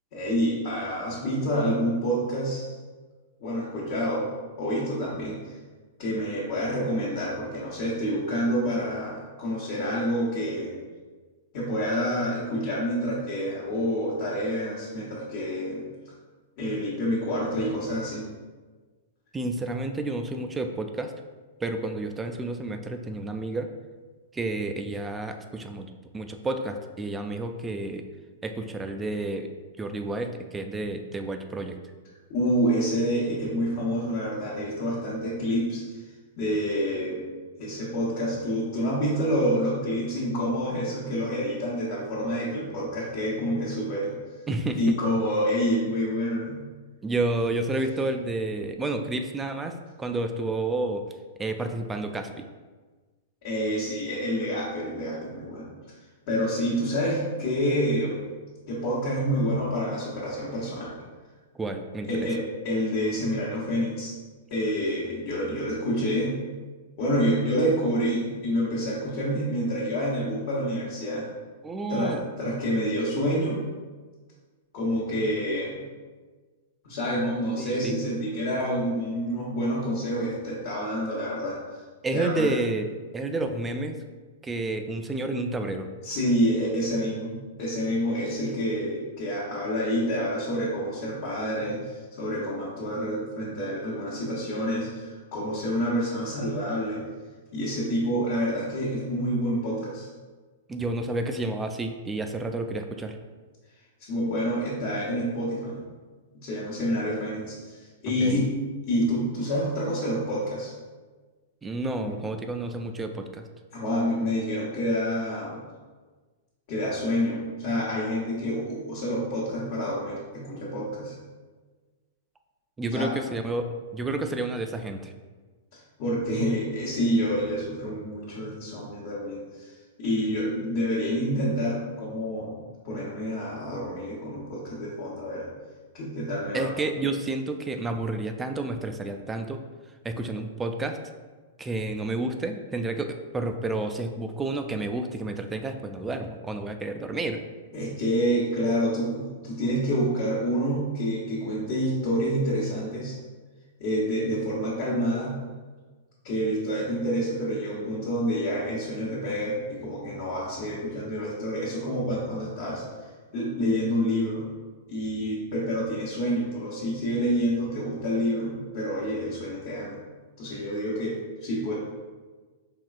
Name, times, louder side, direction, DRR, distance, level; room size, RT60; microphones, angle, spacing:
voice 1, 0.1-2.7 3.4-4.3 4.6-5.5 6.0-10.7 11.5-15.8 16.6-18.3 32.3-36.0 36.4-37.3 37.6-44.1 44.8-46.6 53.4-55.7 56.3-58.2 58.7-61.0 62.0-64.1 64.5-66.4 67.0-71.3 71.9-73.6 74.7-75.8 76.8-81.8 82.1-82.5 86.0-97.0 97.5-100.1 104.1-105.8 106.4-108.5 108.8-110.7 112.0-112.2 113.7-115.6 116.7-121.2 122.9-123.1 125.7-132.6 132.8-135.5 135.9-136.7 147.7-153.1 153.8-155.4 156.2-162.8 163.3-164.4 164.9-170.0 170.4-171.7, equal, 50° left, -7 dB, 1.0 m, -28 dB
voice 2, 19.3-21.1 21.6-23.7 24.3-28.0 28.4-29.5 29.8-31.8 44.5-44.9 47.0-49.7 50.0-51.1 51.4-52.5 61.6-62.3 71.6-72.2 77.6-78.0 82.0-84.0 84.4-85.9 100.7-103.2 108.1-108.5 111.6-113.4 122.8-125.1 136.5-139.6 140.0-141.0 141.6-147.4, right 2 dB, 15° right, 6 dB, 0.3 m, -30 dB
4.6 x 3.1 x 2.4 m, 1.4 s
figure-of-eight pair, 105°, 0 cm